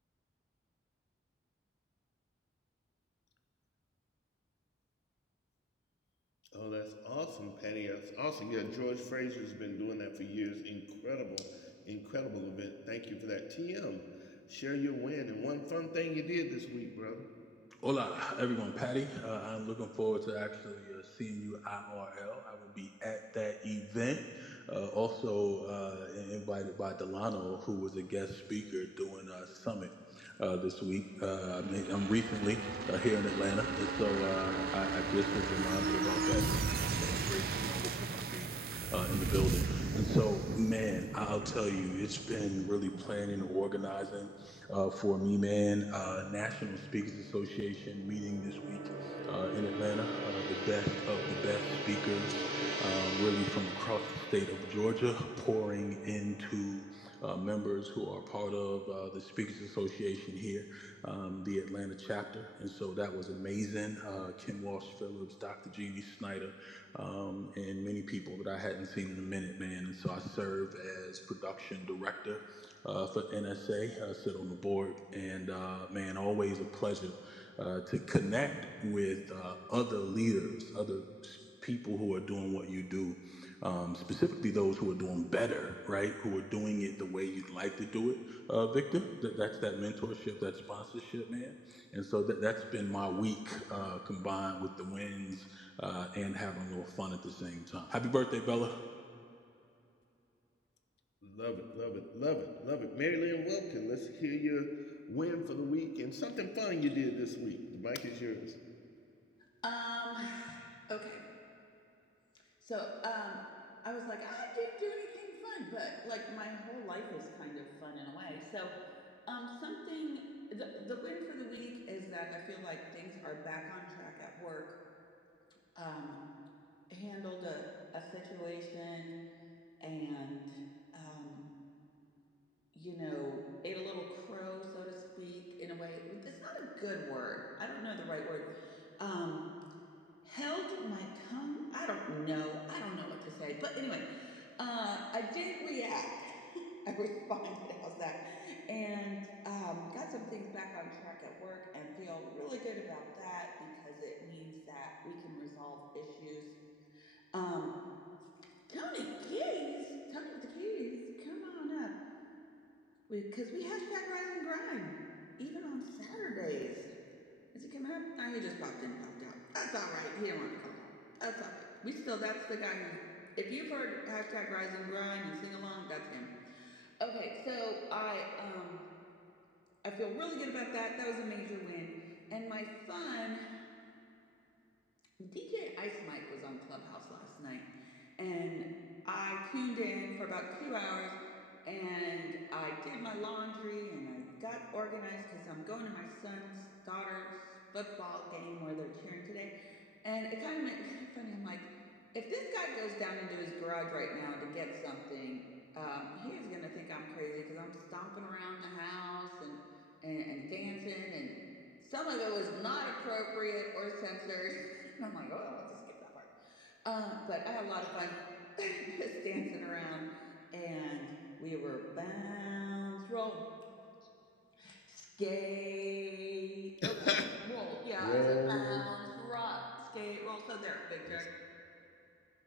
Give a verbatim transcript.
Oh, that's awesome, Patty. That's awesome. Yeah, George Fraser's been doing that for years. Incredible, incredible event. Thank you for that. T M, share your win and one fun thing you did this week, brother. Hola, everyone. Patty, uh, I'm looking forward to actually uh, seeing you I R L. I will be at that event. Uh, also uh, invited by Delano, who was a guest speaker doing a summit uh, this week. Uh, I mean, I'm recently uh, here in Atlanta, and so uh, I, I just was reminded about that uh, in the building. And so, man, I'll tell you, it's been really planning and organizing uh, for me, man. Uh, National Speakers Association meeting this week uh, in Atlanta. Uh, the best of the best speakers, um, really from across the state of Georgia, pouring into uh, members who are part of uh, the Speakers Association here, um, the Atlanta chapter. And so that was amazing. Uh, Kim Walsh-Phillips, Doctor Jeannie Snyder, um, and many people that I hadn't seen in a minute, man. And so I serve as production director uh, for N S A. I sit on the board, and uh, man, always a pleasure uh, to connect with uh, other leaders, other people who are doing what you do, um, specifically those who are doing better, right? Who are doing it the way you'd like to do it, uh, Victor. That, that's that mentorship, that sponsorship, man. And so that, that's been my week, uh, combined with the wins uh, and having a little fun at the same time. Happy birthday, Bella. Love it, love it, love it, love it. Mary Lynn Wilkin, let's hear your win for the week and something fun you did this week. The mic is yours. Um, okay. So, um, I was like, I didn't do anything fun, but like my whole life is kind of fun in a way. So, um, something, the, the win for the week is that I feel like things are back on track at work. Um, handled a, a situation and, um, you know, ate a little crow, so to speak, in a way. It's not a good word. I don't know the right word. Um, held my tongue. I don't know. I don't know what to say. But anyway, uh, I didn't react. I responded. How's that? And um, got some things back on track at work and feel really good about that because it means that we can resolve issues. Um, Tony Keys, Tony with the Keys, come on up. Because we, we hashtag Rise and Grind, even on Saturdays. Is he coming up? No, he just popped in, popped out. That's all right. He didn't want to come on. That's all right. We still, that's the guy who, if you've heard hashtag Rise and Grind and sing along, that's him. Okay, so I, um, I feel really good about that. That was a major win. And my fun, D J Ice Mike was on Clubhouse last night. And I tuned in for about two hours. And I did my laundry and I got organized because I'm going to my son's daughter's football game where they're cheering today. And it kind of made me funny. I'm like, if this guy goes down into his garage right now to get something, um, he is going to think I'm crazy because I'm stomping around the house and, and, and dancing. And some of it was not appropriate or censored. And I'm like, oh, I'll just skip that part. Uh, but I had a lot of fun just dancing around. And we were bounce, roll, skate, okay, roll, yeah, I said bounce, rock, skate, roll, so there, big trick.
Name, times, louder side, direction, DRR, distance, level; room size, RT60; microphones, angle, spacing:
voice 1, 6.5-11.5 11.9-14.1 14.5-17.3 101.2-104.8 105.1-108.5 226.8-227.3 228.0-228.9 231.1-231.3, left 2 dB, 70° left, 9 dB, 0.9 m, -37 dB
voice 2, 17.8-78.6 78.8-98.9, equal, ahead, 5 dB, 0.4 m, -37 dB
chronosphere-ish, 31.3-44.8 45.1-45.2, right 4 dB, 55° right, 0.5 m, -36 dB
Gong, 46.0-58.1 58.4-58.7, right 1 dB, 35° right, 4.2 m, -41 dB
voice 3, 109.6-111.2 112.6-113.4 113.8-118.7 119.3-120.2 120.5-124.6 125.7-126.2 126.9-127.7 127.9-129.1 129.8-130.7 130.9-131.5 132.7-139.4 140.2-156.5 156.9-157.7 158.7-161.9 163.1-165.0 165.4-166.9 167.5-170.9 171.2-173.0 173.4-178.8 179.8-181.9 182.3-183.7 185.2-188.6 189.0-191.3 191.6-201.6 202.1-205.4 205.7-209.6 210.0-211.3 211.8-218.2 218.6-221.1 221.4-223.4 224.6-227.1 227.4-231.3, left 1 dB, 25° left, 1 dB, 1.4 m, -42 dB
15.0 x 11.0 x 6.0 m, 2.8 s
head